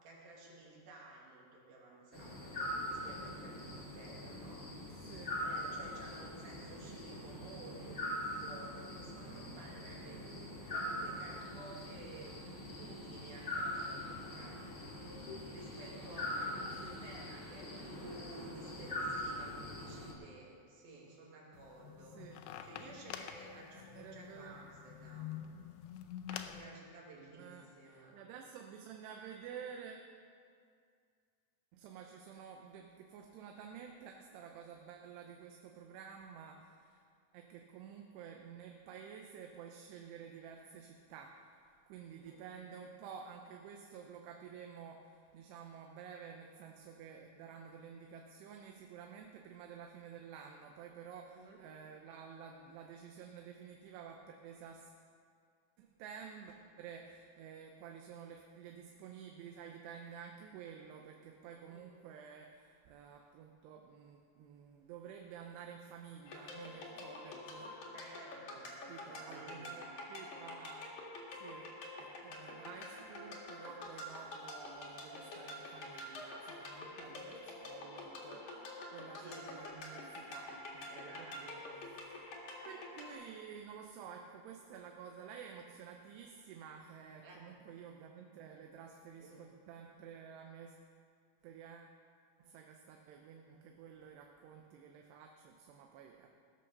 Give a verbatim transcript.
che anche la civiltà è molto più avanzata rispetto a quelli interni, sì. eh, cioè hanno un senso civico molto più forte, secondo me dei cose utili anche alla comunità rispetto a un'esterna che è più dispersiva, come dici te. Sì, sono d'accordo. Sì. Io sceglierei a Amsterdam, è una città bellissima. Adesso bisogna vedere, insomma ci sono, fortunatamente sta la cosa bella di questo programma è che comunque nel paese puoi scegliere diverse città, quindi dipende un po', anche questo lo capiremo diciamo a breve, nel senso che daranno delle indicazioni sicuramente prima della fine dell'anno, poi però eh, la, la, la decisione definitiva va presa settembre, eh, quali sono le figlie disponibili, sai, dipende anche quello, perché poi comunque eh, appunto mh, mh, dovrebbe andare in famiglia, non nel college. Qui tra qui tra sì, high school, però poi dopo deve stare in famiglia, quella dell'università. Per cui non lo so, ecco, questa è la cosa, lei è emozionatissima, eh, comunque io ovviamente le trasferisco sempre la mia esperienza che sta qui, quindi anche quello, i racconti che le faccio, insomma poi eh,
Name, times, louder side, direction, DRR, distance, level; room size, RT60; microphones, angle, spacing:
voice 1, 0.0-2.6 2.8-4.7 5.4-10.2 10.7-12.4 12.8-14.6 15.5-22.2 22.6-25.4 26.3-28.2 42.2-42.5 51.3-51.6 61.7-61.8 67.9-68.7 69.1-69.8 76.8-77.3 79.2-79.5 80.9-81.9 87.2-87.4 89.2-89.5, right 2 dB, 65° right, -3 dB, 4.0 m, -54 dB
sound 1, 2.1-20.1, left 1 dB, 25° left, 2.3 m, -42 dB
voice 2, 4.9-5.4 16.8-17.0 22.1-22.4 23.9-24.6 27.3-30.1 31.7-37.0 37.3-54.9 55.8-67.9 68.9-70.9 71.4-71.7 72.0-78.6 78.9-82.3 82.6-90.8 91.4-91.9 92.4-96.3, right 7 dB, 80° right, 2 dB, 2.8 m, -51 dB
sound 2, 21.5-26.7, left 10 dB, 85° left, 2.8 m, -47 dB
sound 3, 66.3-83.1, left 2 dB, 55° left, 2.8 m, -47 dB
16.5 x 7.8 x 6.7 m, 2.3 s
omnidirectional pair, 4.9 m